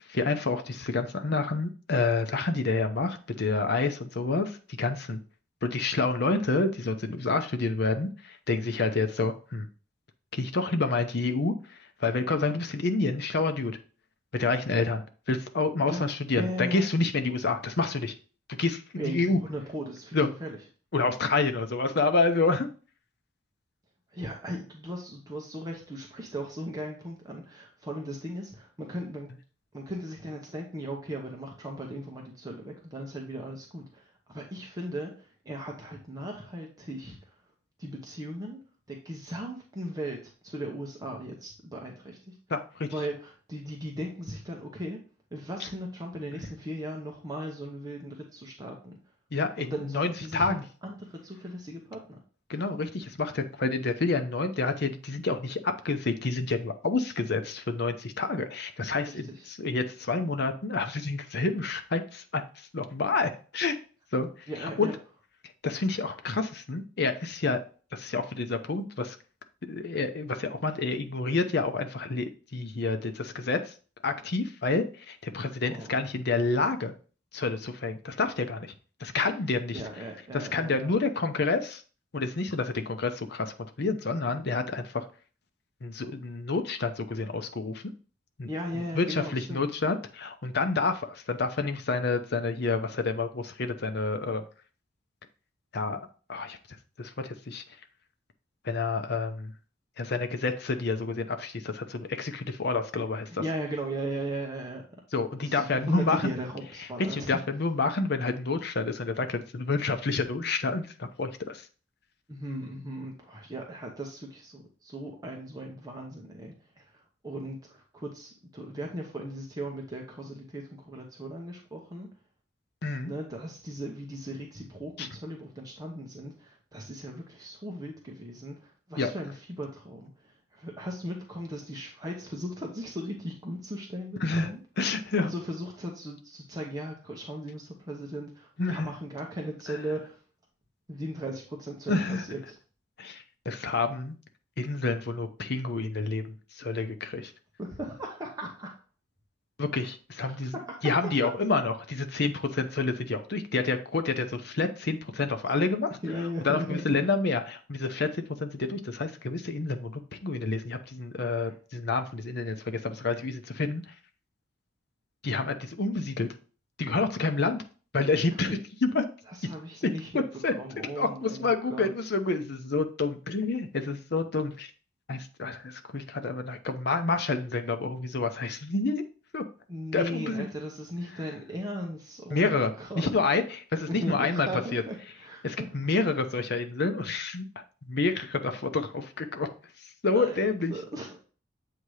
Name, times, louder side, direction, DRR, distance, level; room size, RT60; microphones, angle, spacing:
voice 1, 0.1-5.2 5.6-9.7 10.3-11.5 12.0-13.8 14.3-15.0 15.3-18.1 18.5-19.4 20.1-20.3 20.9-22.7 42.5-42.9 45.6-45.7 49.3-50.6 52.5-62.4 62.7-63.8 64.1-64.3 64.6-64.9 65.6-67.6 67.9-69.2 69.7-73.7 74.0-76.9 77.3-78.7 79.0-79.8 80.3-81.8 82.1-85.0 85.8-87.8 88.4-88.5 88.9-94.4 95.7-96.0 96.3-96.6 97.0-97.6 98.6-99.5 100.0-103.4 105.1-106.3 107.1-111.6 122.8-123.1 125.0-125.1 129.0-129.1 134.2-134.5 134.8-135.3 138.6-138.9 139.7-139.8 141.9-142.3 143.0-144.2 144.6-146.2 146.6-147.3 149.6-155.9 156.4-163.8 165.2-166.3 166.8-167.6 167.9-169.1 169.8-174.7 175.1-179.0 179.3-179.4 179.9-180.5 182.3-184.8 185.4-187.5 187.9-189.5 190.0-190.7, left 3 dB, 60° left, 8 dB, 0.7 m, -28 dB
voice 2, 16.3-16.8 19.0-20.6 24.1-29.3 29.7-37.2 37.8-38.6 38.9-42.3 42.9-45.0 45.3-49.0 49.6-50.5 50.8-52.2 59.1-59.5 64.5-64.9 75.6-76.0 79.7-80.9 88.5-89.6 103.4-104.8 105.4-107.2 112.3-116.8 117.2-122.1 123.0-130.1 130.5-134.6 135.2-140.1 140.9-142.6 147.6-148.7 150.5-151.1 156.0-157.0 168.5-168.6 169.3-170.2 170.5-171.9 179.7-183.1 183.9-185.7 190.1-191.2, equal, 20° right, 0 dB, 0.9 m, -37 dB
7.6 x 2.8 x 4.8 m, 0.38 s
head